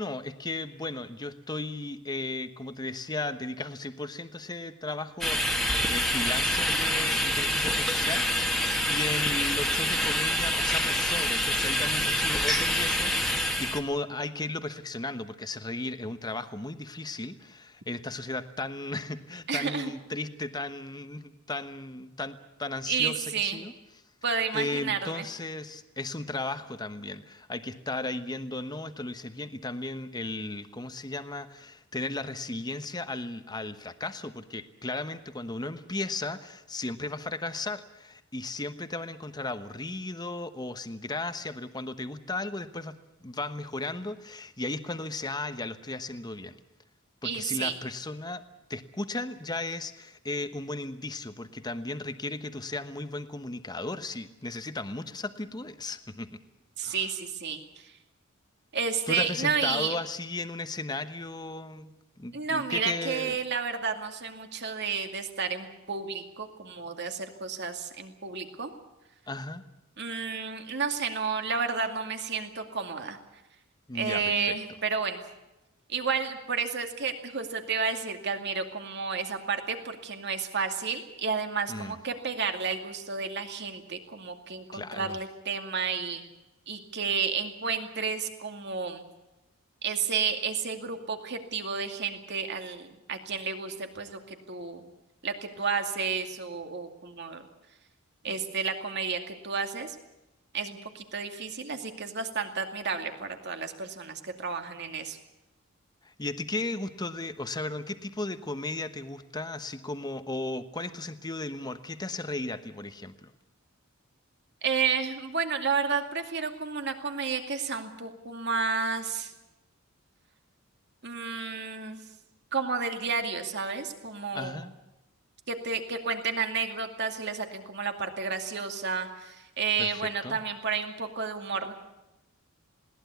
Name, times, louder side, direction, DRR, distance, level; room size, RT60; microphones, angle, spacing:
voice 1, 0.0-5.4 5.9-23.7 24.5-46.6 47.2-48.4 48.7-56.4 56.8-57.1 59.1-63.4 69.3-69.6 73.9-74.5 81.7-82.0 84.7-85.2 106.0-113.3 124.3-124.7 129.8-130.4, left 2 dB, 20° left, 10 dB, 1.1 m, -35 dB
sound 1, 5.2-13.8, left 1 dB, ahead, 1.8 m, -26 dB
voice 2, 19.5-19.9 22.9-23.7 24.2-25.3 47.2-47.7 56.8-57.9 58.7-59.9 62.3-68.7 70.0-73.2 73.9-75.2 75.9-86.2 86.7-89.1 89.8-94.8 95.2-97.4 98.2-100.0 100.5-105.2 114.6-119.3 121.0-122.1 122.5-124.6 125.5-131.7, right 5 dB, 55° right, 6 dB, 2.4 m, -31 dB
21.0 x 18.0 x 8.3 m, 0.97 s
head